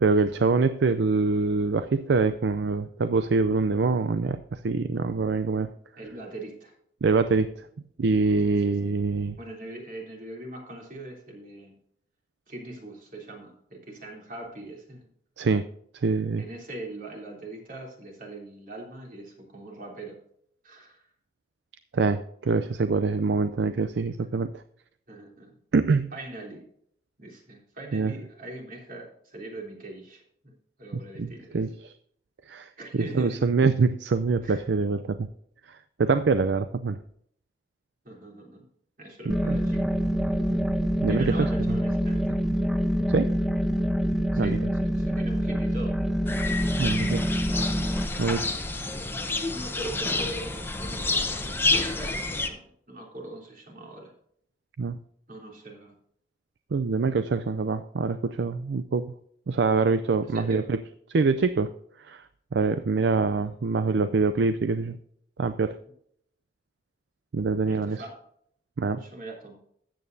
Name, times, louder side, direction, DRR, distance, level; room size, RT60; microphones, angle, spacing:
voice 1, 0.0-5.7 7.0-7.7 8.0-9.4 15.4-15.6 16.0-16.4 21.9-24.5 25.7-26.1 27.9-28.1 30.9-31.9 32.5-32.7 32.9-35.3 36.0-37.0 39.3-39.6 41.0-41.5 43.1-43.3 44.4-44.6 46.8-47.2 48.2-48.6 54.8-55.0 56.7-59.1 59.5-60.8 61.1-61.7 62.1-62.2 62.5-65.0 65.4-65.8 67.3-68.0 68.8-69.0, right 4 dB, 70° right, 11 dB, 0.5 m, -25 dB
voice 2, 6.0-6.7 8.5-8.8 9.4-11.7 12.5-15.1 16.4-20.2 20.6-21.0 25.1-25.6 26.1-26.6 27.2-31.6 32.8-33.4 34.4-34.6 38.0-38.6 39.0-39.8 40.3-40.6 41.1-42.4 44.3-44.6 44.9-46.0 49.5-54.1 55.3-55.9 60.2-60.7 67.6-68.2 69.0-69.6, right 1 dB, 50° right, 0 dB, 3.2 m, -41 dB
sound 1, 39.3-48.0, equal, ahead, 0.5 m, -26 dB
sound 2, 46.3-52.5, left 3 dB, 15° left, 1.0 m, -29 dB
13.5 x 8.7 x 2.7 m, 0.67 s
head